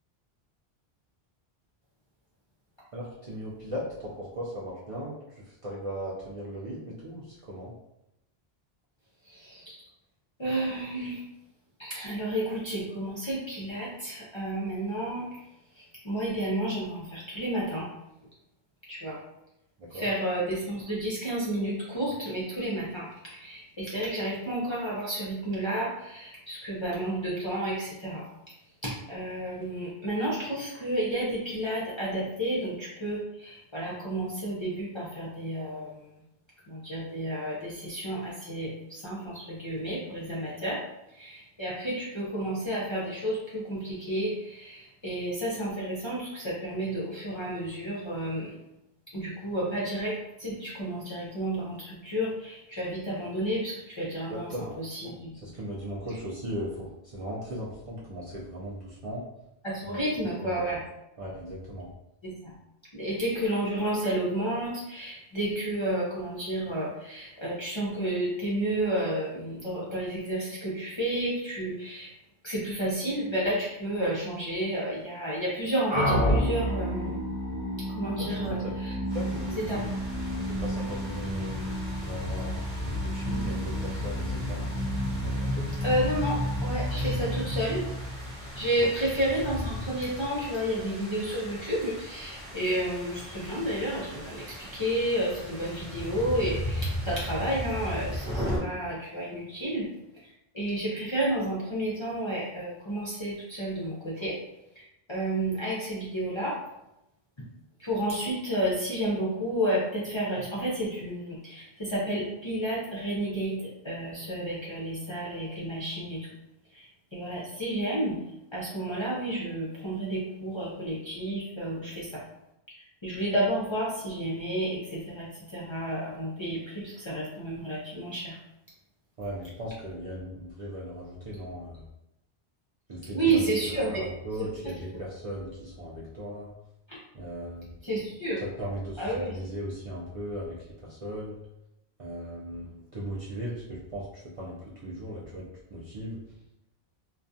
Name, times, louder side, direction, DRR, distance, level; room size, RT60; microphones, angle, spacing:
voice 1, 2.9-7.7 19.8-20.1 54.3-54.8 55.3-59.2 60.4-60.6 61.2-61.9 78.2-79.9 80.3-81.7 82.0-84.7 85.2-85.7 88.8-88.9 129.2-131.9 132.9-136.5 137.1-137.7 138.4-141.4 142.0-146.2, equal, 45° right, -7 dB, 0.4 m, -38 dB
voice 2, 9.2-9.8 10.4-11.2 11.8-15.4 15.7-17.9 18.9-19.2 19.9-28.3 28.8-36.1 36.7-40.8 41.1-48.6 49.1-55.4 59.6-60.8 62.2-62.5 62.9-72.1 72.4-77.2 77.9-78.9 79.7-79.8 85.8-87.9 88.5-99.9 100.2-104.4 105.1-106.6 107.4-107.5 107.8-116.3 116.7-118.2 118.5-122.2 122.8-128.4 133.1-134.1 134.4-134.7 136.9-137.0 137.8-138.4 139.0-139.3, right 1 dB, 40° left, -7 dB, 0.4 m, -31 dB
sound 1, 75.9-88.8, equal, 65° right, 1.2 m, -30 dB
sound 2, 79.1-98.6, equal, 5° left, 0.9 m, -38 dB
2.3 x 2.2 x 2.6 m, 0.86 s
omnidirectional pair, 1.1 m